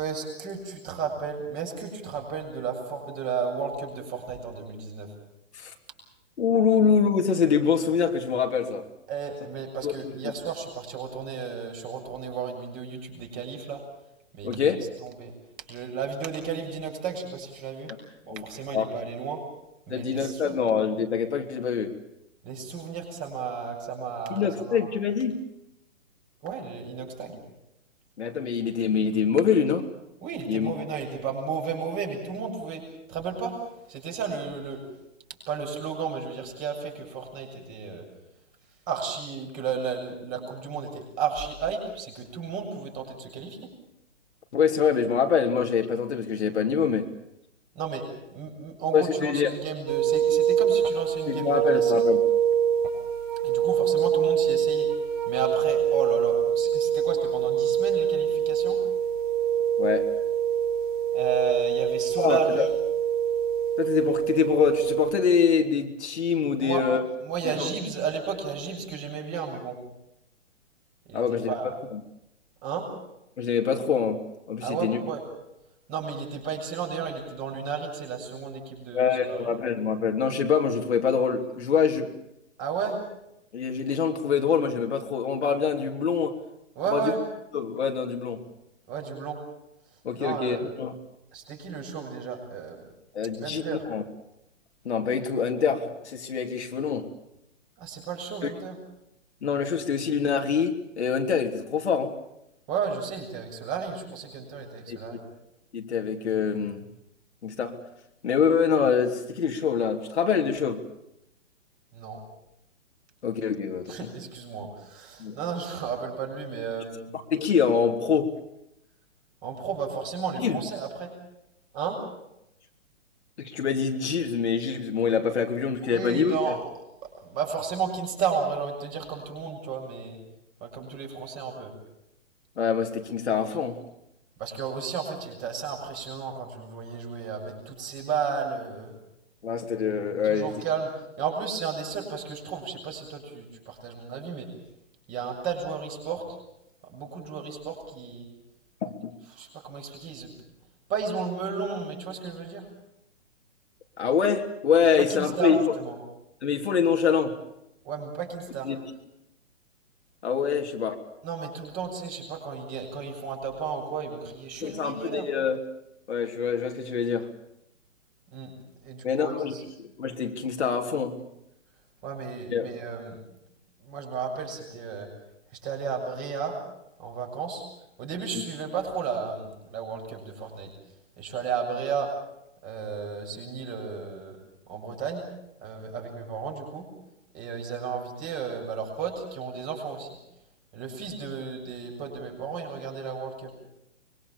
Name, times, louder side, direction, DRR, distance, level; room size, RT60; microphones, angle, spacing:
voice 1, 0.0-5.1 9.1-13.8 14.3-15.3 15.7-17.9 18.2-19.4 19.9-20.6 22.4-24.9 26.4-27.4 30.2-32.8 33.1-33.6 33.9-34.8 35.5-38.0 38.9-43.7 47.8-48.1 48.3-52.0 53.4-54.9 55.3-58.8 61.1-62.7 66.6-66.8 67.2-69.8 71.1-71.7 72.6-72.9 74.6-75.2 75.9-79.5 82.6-83.0 86.8-87.2 88.9-89.4 90.1-90.7 91.3-92.8 93.4-93.8 97.8-98.8 102.7-105.2 111.9-112.2 113.9-117.1 119.4-121.1 121.7-122.0 125.9-126.6 127.2-130.2 130.6-131.7 134.4-138.9 140.2-140.9 141.2-144.5 145.1-146.4 146.8-148.3 149.3-150.3 150.9-152.7 155.0-156.0 157.8-158.7 161.2-165.3 168.3-168.5 168.8-169.7 172.0-173.2 173.8-175.1 175.6-176.6 177.0-177.6 178.0-180.7 181.2-182.1 182.6-184.4 184.7-185.2 185.6-186.9 187.3-190.2 190.7-193.5, right 6 dB, 20° right, 2 dB, 7.0 m, -33 dB
voice 2, 6.4-8.8 9.8-10.1 14.4-14.8 18.3-18.4 18.7-18.9 19.9-21.9 24.3-25.4 28.2-29.8 30.5-30.7 44.5-47.1 48.9-49.5 51.3-52.2 59.8-60.1 62.2-62.7 63.8-67.0 67.4-67.7 71.1-71.5 71.9-72.0 73.4-74.2 74.5-75.0 78.9-82.1 83.5-86.4 86.9-87.1 87.5-88.4 90.0-90.9 93.1-94.0 94.9-97.1 98.4-98.5 99.4-102.1 104.9-105.0 105.7-106.9 107.4-107.8 108.2-110.8 113.2-113.9 115.2-115.4 117.3-118.3 120.4-120.6 123.4-126.5 132.6-133.8 139.4-140.5 148.8-149.1 154.0-155.6 156.4-157.4 158.7-158.8 160.2-161.0 164.6-165.6 166.1-167.3 169.0-171.2 172.5-172.7 178.3-178.4, left 6 dB, 60° left, 3 dB, 3.4 m, -25 dB
sound 1, 49.9-65.1, right 9 dB, 40° right, 6.5 m, -25 dB
25.0 x 23.5 x 7.3 m, 0.82 s
hypercardioid pair, 150°, 37 cm